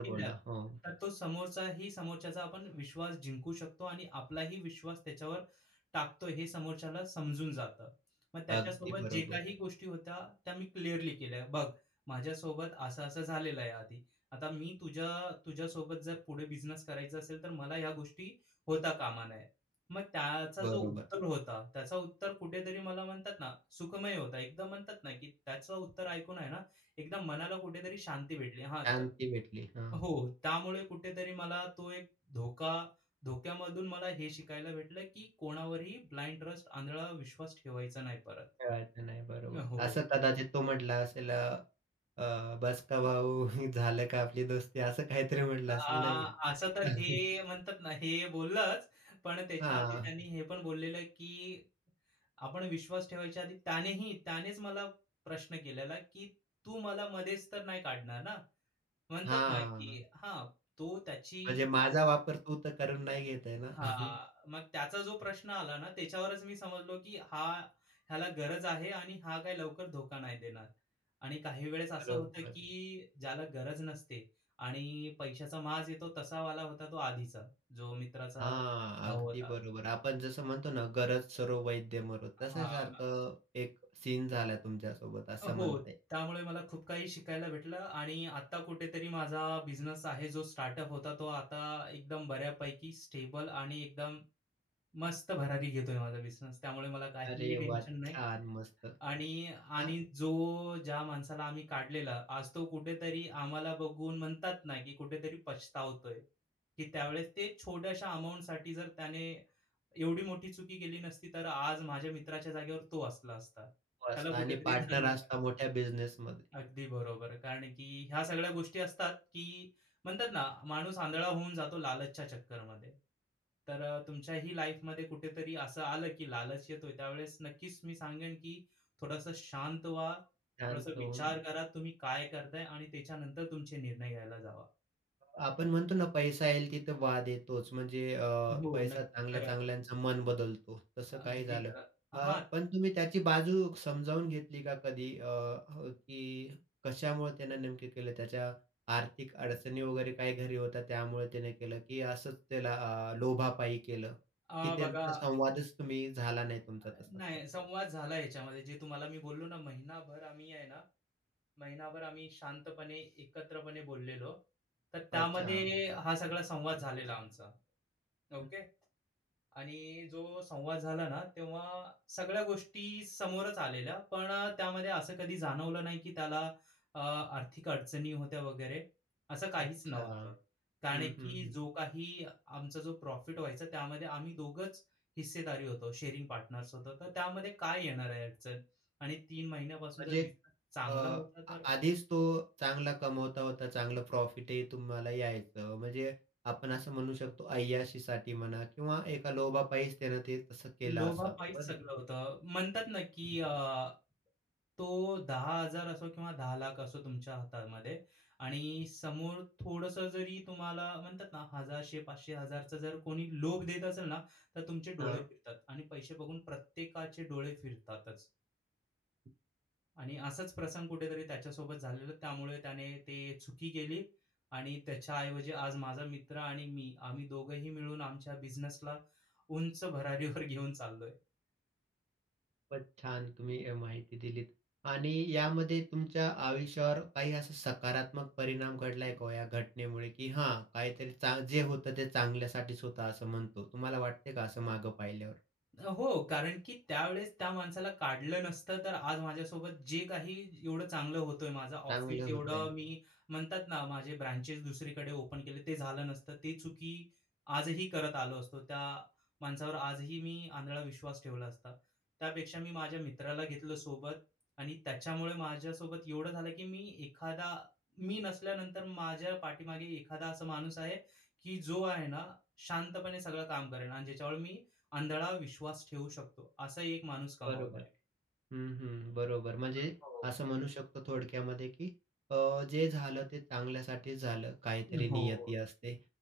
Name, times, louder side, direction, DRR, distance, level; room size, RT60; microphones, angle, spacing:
voice 1, 0.0-0.7 8.5-9.4 20.6-21.0 28.8-30.0 38.6-41.6 42.2-46.2 46.8-47.2 49.6-50.1 59.2-60.0 61.4-64.2 72.1-72.5 78.4-83.7 84.0-85.7 97.2-97.8 98.1-98.9 99.8-99.9 114.0-116.4 130.6-131.3 135.3-141.7 142.1-146.6 146.8-148.6 148.9-154.2 154.6-156.8 165.1-165.6 179.6-179.7 179.9-180.3 180.9-181.5 190.0-190.3 190.9-191.2 191.5-196.1 196.4-201.7 215.0-215.2 232.7-234.5 234.8-245.3 251.9-252.7 277.4-277.9 278.5-279.9 280.2-281.9 282.3-286.0, right 3 dB, 35° right, 6 dB, 0.4 m, -37 dB
voice 2, 0.8-5.4 5.9-7.9 8.3-11.7 12.1-14.0 14.3-18.3 18.7-19.4 19.9-26.6 27.0-28.9 29.9-32.9 33.2-38.4 39.5-40.0 45.7-51.6 52.4-54.9 55.3-56.3 56.6-58.4 59.1-60.5 60.8-62.0 63.7-67.7 68.1-70.7 71.2-74.2 74.6-78.6 79.0-79.5 82.5-83.0 85.4-85.8 86.1-94.2 94.9-98.2 99.0-106.2 106.8-109.4 109.9-113.7 114.1-115.1 116.5-119.7 120.0-123.0 123.7-128.6 129.0-130.2 130.7-134.6 138.5-139.0 139.3-139.5 141.1-141.8 142.1-142.4 154.5-155.2 156.9-160.8 161.6-164.4 164.9-167.5 168.3-168.7 169.5-176.5 176.9-178.8 179.3-180.3 180.8-184.7 185.2-188.6 189.0-190.3 190.7-191.6 200.8-203.9 204.8-218.3 220.0-224.0 224.5-229.0 229.5-231.1 239.1-239.2 245.7-257.0 257.5-259.0 259.4-261.7 262.2-264.2 264.6-267.7 268.0-274.6 274.9-277.8 280.0-280.3 284.9-285.5, left 1 dB, 5° left, -5 dB, 0.7 m, -41 dB
2.7 x 2.2 x 3.4 m, 0.28 s
head